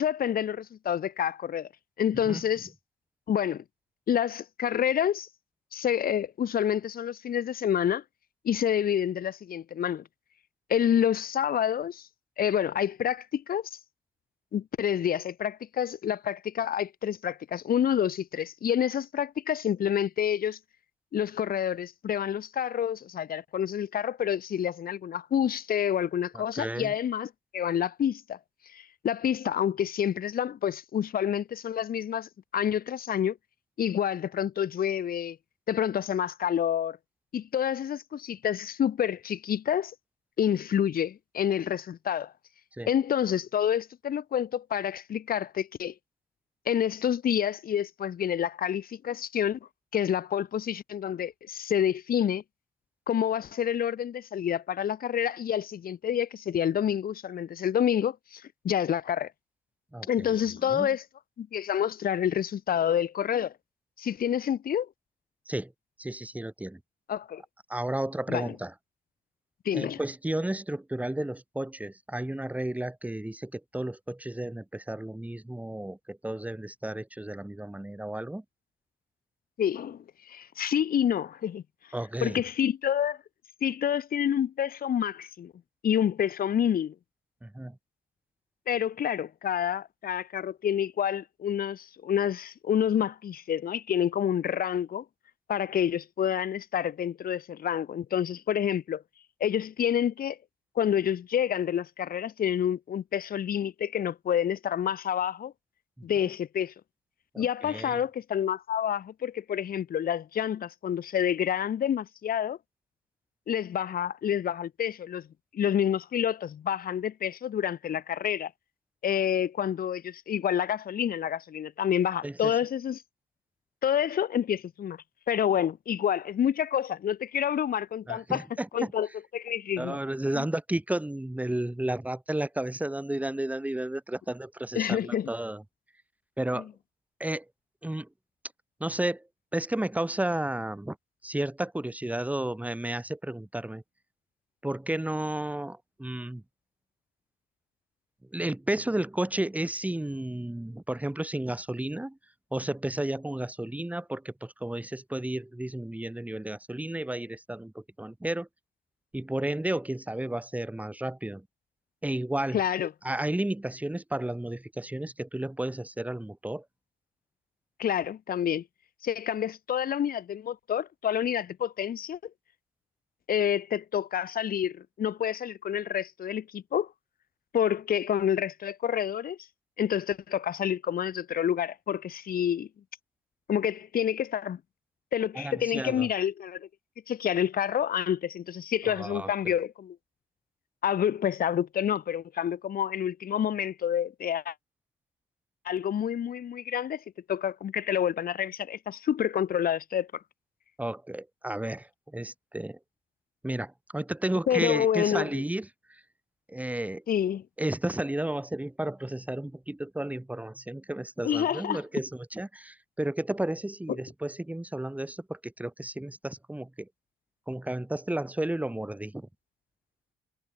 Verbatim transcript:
depende de los resultados de cada corredor. Entonces, uh-huh. bueno, las carreras se, eh, usualmente son los fines de semana y se dividen de la siguiente manera. En los sábados, eh, bueno, hay prácticas, tres días, hay prácticas, la práctica, hay tres prácticas, uno, dos y tres. Y en esas prácticas simplemente ellos, los corredores, prueban los carros, o sea, ya conocen el carro, pero si le hacen algún ajuste o alguna cosa, okay. y además prueban la pista. La pista, aunque siempre es la, pues usualmente son las mismas año tras año, igual de pronto llueve, de pronto hace más calor, y todas esas cositas súper chiquitas influye en el resultado. Sí. Entonces, todo esto te lo cuento para explicarte que en estos días y después viene la calificación, que es la pole position, donde se define cómo va a ser el orden de salida para la carrera, y al siguiente día, que sería el domingo, usualmente es el domingo, ya es la carrera. Okay. Entonces, todo esto empieza a mostrar el resultado del corredor. ¿Sí tiene sentido? Sí, sí, sí, sí lo tiene. Okay. Ahora otra pregunta. Vale. En cuestión estructural de los coches, ¿hay una regla que dice que todos los coches deben empezar lo mismo, o que todos deben de estar hechos de la misma manera o algo? Sí, sí y no. Okay. Porque sí todos, sí todos tienen un peso máximo y un peso mínimo. Uh-huh. Pero claro, cada, cada carro tiene igual unos, unas, unos matices, ¿no? Y tienen como un rango para que ellos puedan estar dentro de ese rango. Entonces, por ejemplo, ellos tienen que, cuando ellos llegan de las carreras, tienen un, un peso límite que no pueden estar más abajo de ese peso. Okay. Y ha pasado que están más abajo porque, por ejemplo, las llantas cuando se degradan demasiado, les baja, les baja el peso. Los, los mismos pilotos bajan de peso durante la carrera. Eh, cuando ellos, igual la gasolina, la gasolina también baja. Sí, Todos sí. esos, todo eso empieza a sumar. Pero bueno, igual, es mucha cosa. No te quiero abrumar con tantos, con tantos tecnicismos. No, ando aquí con el, la rata en la cabeza, dando y dando y dando y dando, tratando de procesarlo todo. Pero, eh, no sé, es que me causa cierta curiosidad o me, me hace preguntarme, ¿por qué no... Mmm, el peso del coche es sin, por ejemplo, sin gasolina? ¿O se pesa ya con gasolina? Porque, pues, como dices, puede ir disminuyendo el nivel de gasolina y va a ir estando un poquito más ligero. Y por ende, o quién sabe, va a ser más rápido. E igual, claro. ¿hay limitaciones para las modificaciones que tú le puedes hacer al motor? Claro, también. Si cambias toda la unidad del motor, toda la unidad de potencia, eh, te toca salir, no puedes salir con el resto del equipo, porque con el resto de corredores, entonces te toca salir como desde otro lugar, porque si, como que tiene que estar, te, lo, te tienen que mirar el carro, tienes que chequear el carro antes, entonces si tú haces un cambio como, abru, pues abrupto no, pero un cambio como en último momento de, de algo muy, muy, muy grande, si te toca como que te lo vuelvan a revisar, está súper controlado este deporte. Ok, a ver, este, mira, ahorita tengo que, bueno. que salir. Eh, sí. Esta salida me va a servir para procesar un poquito toda la información que me estás dando, porque es mucha. Pero ¿qué te parece si después seguimos hablando de esto? Porque creo que sí me estás como que, como que aventaste el anzuelo y lo mordí.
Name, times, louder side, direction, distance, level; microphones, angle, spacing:
voice 1, 0.0-1.7 2.0-2.7 3.3-3.6 4.1-5.3 5.7-8.0 8.4-10.0 10.7-12.1 12.4-13.8 14.5-20.6 21.1-28.4 28.7-33.4 33.8-35.4 35.7-37.0 37.3-39.9 40.4-42.3 42.9-45.9 46.7-49.6 49.9-52.4 53.1-59.3 60.1-61.0 61.4-63.5 64.0-64.9 67.1-67.4 68.3-68.5 69.6-70.0 79.6-81.6 82.2-83.2 83.6-85.5 85.8-86.9 88.7-95.0 95.5-99.0 99.4-100.4 100.8-105.5 106.0-106.7 107.4-112.6 113.5-115.3 115.5-118.5 119.0-123.0 123.8-125.0 125.3-128.4 128.7-129.1 129.3-130.0 130.3-130.5 134.7-135.3 136.6-136.7 162.5-162.9 167.8-168.6 169.0-172.2 173.3-176.9 177.5-179.4 179.8-182.7 183.5-184.6 185.1-186.7 187.1-190.0 190.8-194.5 195.6-200.1 204.5-205.4 207.1-207.4 211.2-211.8 213.9-214.0, left 9 dB, 45° left, 0.8 m, -28 dB
voice 2, 26.3-26.9 42.8-42.9 59.9-60.4 60.7-60.9 65.5-65.7 66.0-66.8 67.7-68.7 69.7-78.4 81.9-82.4 87.4-87.8 107.3-108.0 122.2-122.6 128.1-128.9 129.8-135.6 136.4-136.7 137.2-137.5 137.8-138.1 138.8-139.2 139.5-141.0 141.2-143.8 144.6-146.4 148.3-152.2 152.5-158.5 159.1-161.5 162.0-162.6 163.0-166.6 185.3-186.1 188.9-189.6 200.8-202.8 203.4-206.0 206.5-207.0 207.6-216.9 217.5-219.3, right 1 dB, 5° right, 2.6 m, -32 dB
cardioid pair, 90°, 20 cm